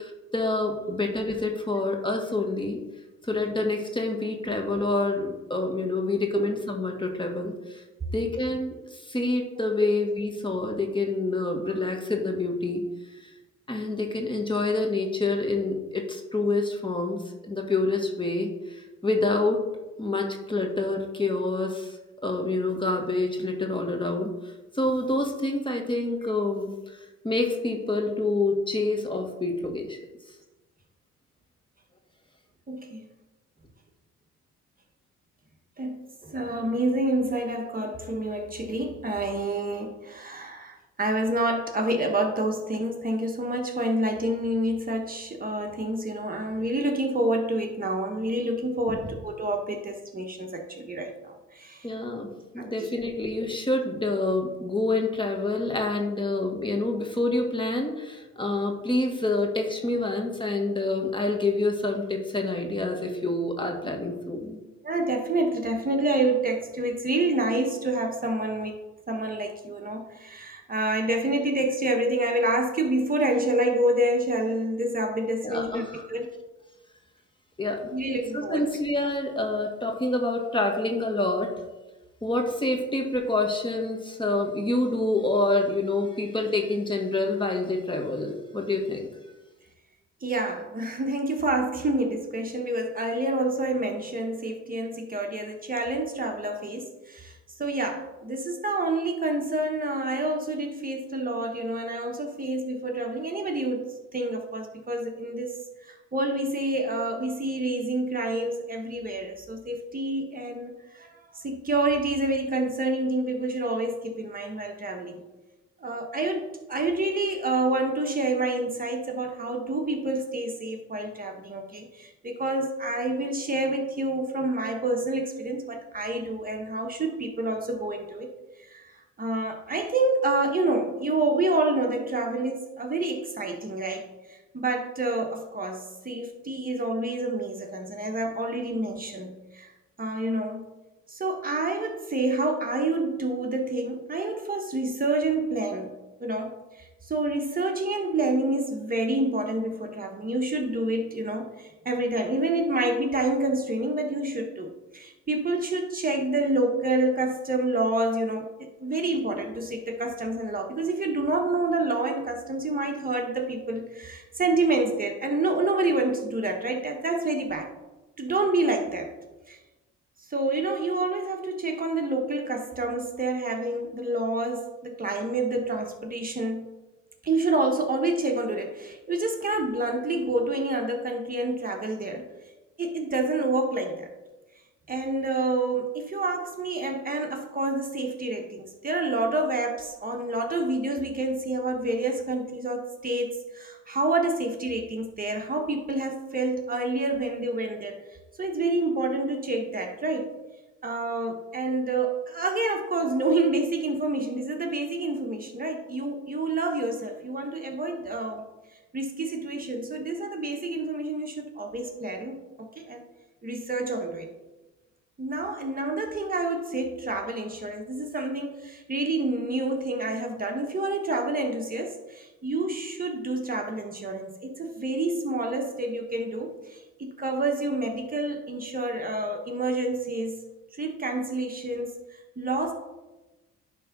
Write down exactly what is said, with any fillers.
the better is it for us only, so that the next time we travel or um, you know we recommend someone to travel, they can see it the way we saw. They can uh, relax in the beauty, and they can enjoy the nature in its truest forms, in the purest way, without much clutter, chaos, um, you know, garbage, litter all around. So those things I think um, makes people to chase offbeat locations. Okay, that's uh, amazing insight I've got from you. Actually, I I was not aware about those things. Thank you so much for enlightening me with such uh, things. You know, I'm really looking forward to it now. I'm really looking forward to go to orbit destinations actually right now. Yeah, Much. definitely. You should uh, go and travel, and uh, you know, before you plan, uh, please uh, text me once, and uh, I'll give you some tips and ideas if you are planning soon. Yeah, definitely, definitely. I would text you. It's really nice to have someone with someone like you. You know, uh, I definitely text you everything. I will ask you beforehand. Shall I go there? Shall this orbit destination will be Yeah. good? Yeah. Really looking So forward since to we are uh, talking about traveling a lot, what safety precautions uh, you do, or you know people take in general while they travel? What do you think? Yeah, thank you for asking me this question because earlier also I mentioned safety and security as a challenge traveler face. So yeah, this is the only concern uh, I also did face a lot, you know, and I also faced before traveling. Anybody would think, of course, because in this world we say uh, we see raising crimes everywhere. So safety and security is a very concerning thing people should always keep in mind while traveling. Uh, I would I would really uh, want to share my insights about how do people stay safe while traveling, okay? Because I will share with you from my personal experience what I do and how should people also go into it. Uh, I think uh, you know you we all know that travel is a very exciting, right? But uh, of course, safety is always a major concern, as I've already mentioned. Uh, you know, so I would say how I would do the thing. I would first research and plan. You know, so researching and planning is very important before traveling. You should do it. You know, every time, even it might be time constraining, but you should do. People should check the local custom laws. You know, it's very important to seek the customs and law because if you do not know the law and customs, you might hurt the people sentiments there, and no nobody wants to do that, right? That, that's very bad. Don't be like that. So, you know, you always have to check on the local customs. They're having the laws, the climate, the transportation. You should also always check onto it. You just cannot bluntly go to any other country and travel there. It, it doesn't work like that. And uh, if you ask me, and, and of course the safety ratings, there are a lot of apps on a lot of videos we can see about various countries or states. How are the safety ratings there? How people have felt earlier when they went there. So it's very important to check that, right? Uh, and uh, again, of course, knowing basic information. This is the basic information, right? You you love yourself. You want to avoid uh, risky situations. So these are the basic information you should always plan, okay, and research onto it. Now, another thing I would say travel insurance. This is something really new thing I have done. If you are a travel enthusiast, you should do travel insurance. It's a very smaller step you can do. It covers your medical insure uh, emergencies, trip cancellations, lost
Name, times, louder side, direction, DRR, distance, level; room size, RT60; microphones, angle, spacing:
voice 1, 0.3-2.8 3.2-7.8 8.1-13.3 13.7-17.2 17.4-19.6 20.0-22.0 22.2-30.0 48.9-49.0 51.8-52.3 52.5-64.6 75.4-76.1 77.6-77.8 78.3-81.5 82.2-89.1, left 2 dB, 15° left, 2 dB, 1.5 m, -27 dB
voice 2, 32.7-33.0 35.8-51.9 52.6-52.7 64.8-68.8 69.1-76.3 77.9-78.6 82.9-83.0 90.2-105.5 105.8-115.2 115.8-128.3 128.7-140.7 141.1-145.9 146.2-167.7 168.2-169.1 169.5-169.6 170.3-176.6 177.2-182.3 182.8-184.1 184.9-198.0 198.4-200.4 200.8-208.4 208.9-213.0 213.4-214.3 215.2-230.4 230.7-232.7, right 2 dB, 30° right, 2 dB, 1.3 m, -28 dB
10.5 x 3.5 x 6.0 m, 1.1 s
cardioid pair, 90°, 30 cm